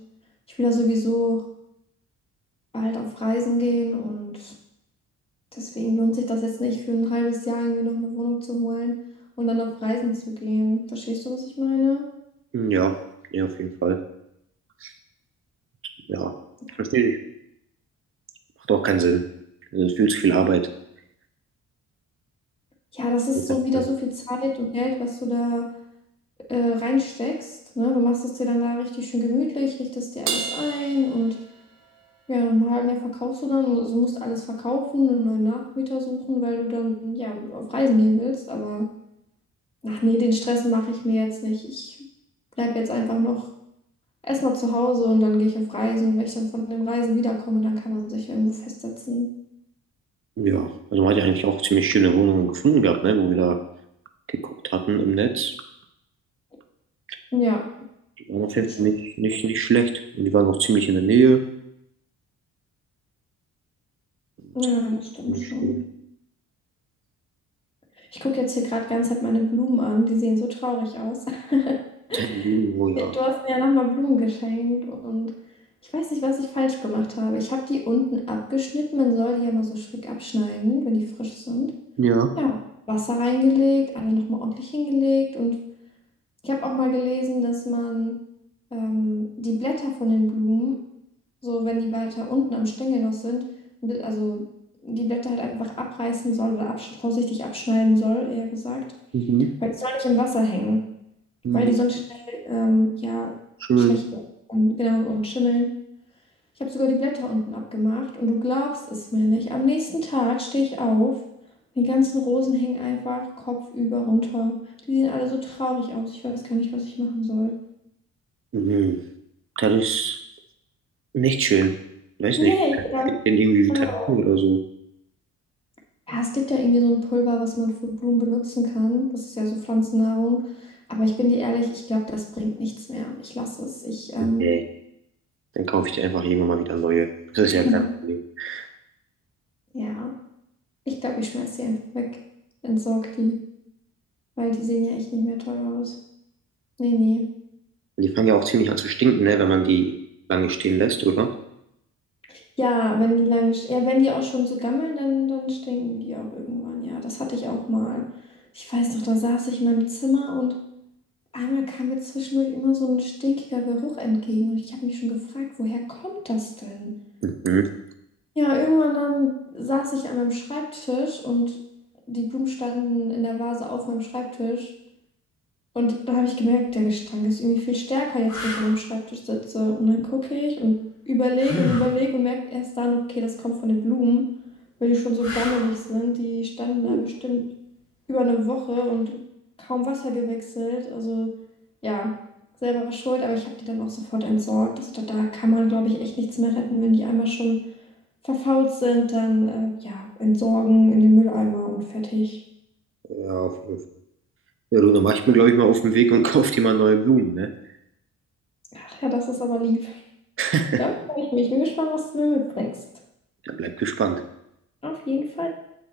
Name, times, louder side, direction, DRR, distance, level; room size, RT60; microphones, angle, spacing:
voice 1, 0.6-1.4 2.7-4.5 5.5-8.9 9.4-12.0 16.7-16.9 22.9-25.6 26.5-27.5 27.8-31.3 32.3-38.9 39.8-41.9 42.6-43.4 44.3-49.3 57.3-57.6 58.5-58.6 64.5-65.8 68.2-71.8 72.1-72.5 73.0-75.3 75.9-81.7 82.4-82.6 82.9-85.5 86.4-88.1 88.7-90.8 91.4-93.5 93.8-94.4 94.8-98.8 99.6-100.8 101.5-103.3 103.9-104.0 104.5-105.7 106.6-111.2 111.8-114.5 114.9-117.5 122.4-123.1 123.7-124.2 126.1-130.4 130.9-134.5 137.6-137.8 139.7-140.1 140.9-142.1 142.6-143.4 144.4-146.0 146.8-147.2 152.6-158.0 158.5-160.6 161.3-166.9 168.4-171.6 172.1-174.7 175.8-180.7 181.1-184.3 184.8-187.4 188.1-189.2 189.6-191.3 191.8-192.1 192.6-197.6 198.2-202.4 208.7-210.0 210.8-212.7 214.8-215.5, left 1 dB, 20° left, 1 dB, 1.8 m, -24 dB
voice 2, 12.5-12.9 13.3-14.0 14.8-14.9 16.1-16.3 16.8-17.2 18.7-19.2 19.7-20.7 23.7-23.9 50.4-53.6 54.3-55.5 57.1-57.2 58.3-61.4 65.3-65.8 72.1-73.1 82.0-82.3 99.1-99.5 101.4-101.7 103.7-104.0 118.5-119.0 119.6-120.2 121.1-121.7 122.2-122.5 123.3-124.6 134.2-134.6 135.6-137.1 137.3-137.7 138.0-138.7 148.0-149.9 150.3-151.3 167.2-167.7 186.8-187.1 203.1-203.8 204.7-207.5 210.4-210.8 213.5-214.2, right 6 dB, 45° right, 8 dB, 0.9 m, -20 dB
Crash cymbal, 30.3-32.0, right 6 dB, 90° right, 0.9 m, -31 dB
sound 1, 176.7-176.9 177.6-177.7 178.3-178.8 181.4-181.9 185.2-185.8 188.8-188.9, left 2 dB, 70° left, 3.1 m, -29 dB
7.2 x 5.9 x 4.4 m, 0.78 s
cardioid pair, 90°, 30 cm